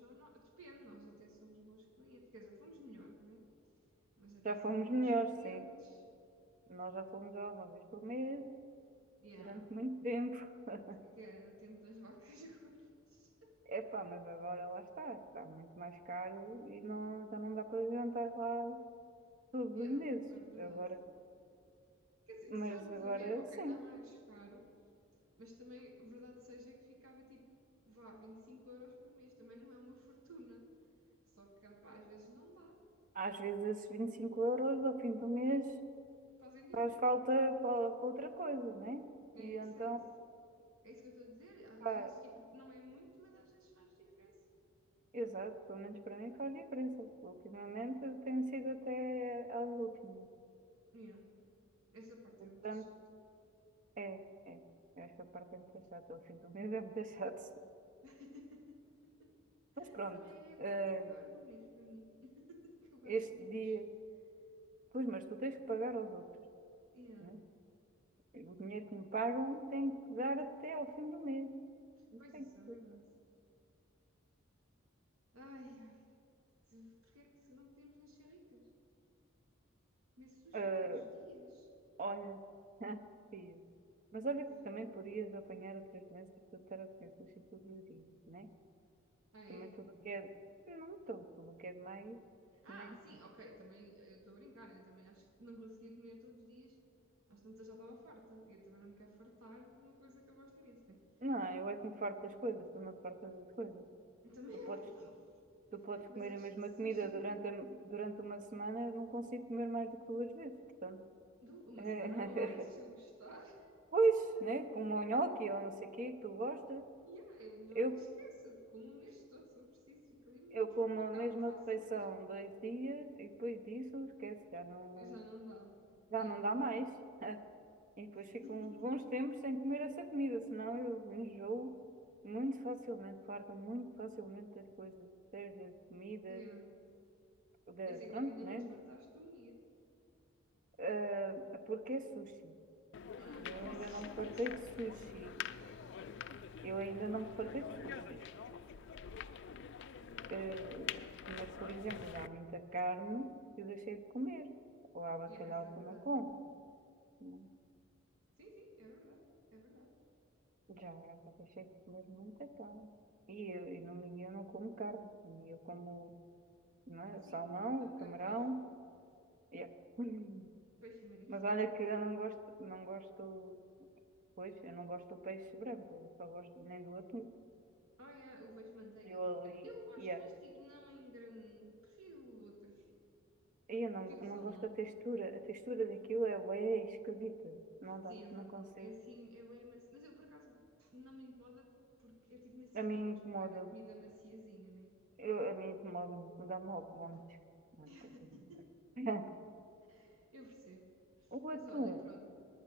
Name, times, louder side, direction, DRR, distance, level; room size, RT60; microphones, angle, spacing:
voice 1, 0.0-3.5 4.2-6.1 9.2-9.7 10.9-13.9 19.7-20.1 20.3-20.9 22.3-24.7 25.3-27.5 27.9-30.7 31.3-32.8 36.4-37.0 39.3-40.0 40.8-44.4 50.9-51.3 51.9-53.0 58.0-59.3 59.7-63.5 66.9-67.4 72.0-73.1 75.3-76.1 76.7-78.7 80.2-81.7 89.3-89.8 92.6-96.8 97.3-101.0 104.2-105.2 105.9-107.3 111.4-113.7 117.0-122.0 125.0-125.8 126.2-126.5 128.1-129.0 136.3-136.8 137.8-139.6 143.2-145.2 155.3-156.1 158.4-160.0 167.1-167.5 167.8-168.4 170.7-171.4 178.0-182.9 184.1-184.7 187.9-191.7 192.0-194.9 197.1-197.3 197.8-198.7 199.9-200.9 201.2-202.3, equal, 85° right, 4 dB, 1.2 m, -55 dB
voice 2, 4.4-5.6 6.7-8.4 9.5-11.0 13.7-18.8 19.5-20.2 20.6-21.0 22.5-23.7 33.2-35.7 36.7-39.1 39.4-40.0 41.8-42.1 45.1-50.3 52.4-52.9 54.0-54.2 54.5-54.6 55.0-57.4 59.8-60.2 60.6-61.1 63.1-63.9 64.9-66.3 67.2-67.4 68.3-71.5 72.1-72.8 80.5-81.0 82.0-82.4 82.8-83.0 83.3-83.6 84.1-86.3 86.5-88.5 89.5-89.7 90.1-90.3 90.7-92.2 92.7-92.9 101.2-103.9 104.7-104.8 105.7-110.5 110.8-111.0 111.8-112.5 113.9-116.8 117.8-117.9 120.5-125.2 126.1-126.9 127.2-127.4 128.0-131.7 132.2-136.4 137.7-138.7 140.8-142.6 143.4-144.5 144.8-145.3 146.6-148.2 150.3-150.9 151.3-153.3 153.6-154.5 154.9-156.3 157.2-157.5 160.7-162.9 163.3-166.2 166.9-168.5 169.5-169.7 170.0-170.5 171.3-173.6 174.4-177.3 179.1-179.7 180.0-180.2 183.7-188.9 192.7-193.7 195.2-197.2 197.8-197.9 199.0-199.2 201.3-202.0, right 2 dB, 40° right, 9 dB, 0.6 m, -39 dB
sound 1, 142.9-152.3, left 8 dB, 60° left, 0.3 m, -47 dB
9.9 x 9.3 x 7.5 m, 2.5 s
head